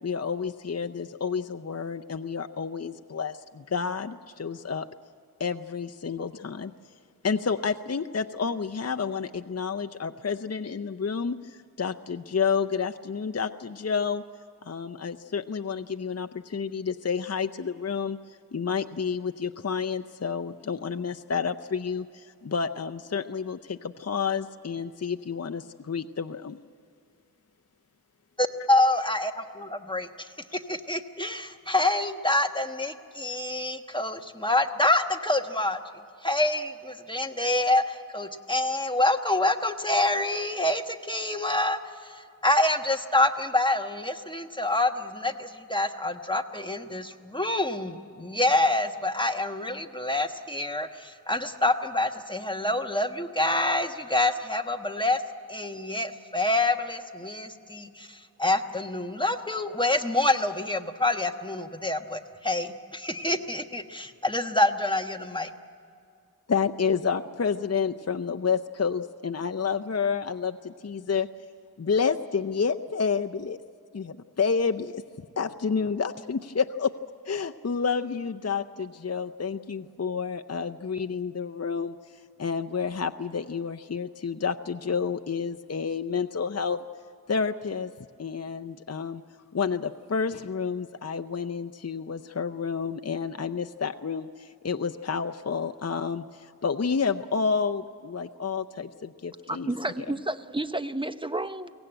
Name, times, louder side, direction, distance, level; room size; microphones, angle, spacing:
voice 1, 0.0-4.9 5.4-6.7 7.2-14.2 14.6-18.2 18.5-26.6 66.5-71.3 71.8-73.6 73.9-75.0 75.4-76.9 77.3-82.0 82.4-86.8 87.3-87.9 88.2-89.2 89.5-99.7, left 5 dB, 45° left, 0.6 m, -29 dB
voice 2, 28.4-30.1 30.7-35.8 36.2-41.8 42.4-55.2 55.5-65.5, left 2 dB, 15° left, 1.3 m, -26 dB
voice 3, 99.5-101.7, right 1 dB, 15° right, 0.8 m, -31 dB
23.0 x 18.0 x 8.9 m
wide cardioid pair, 50°, 36 cm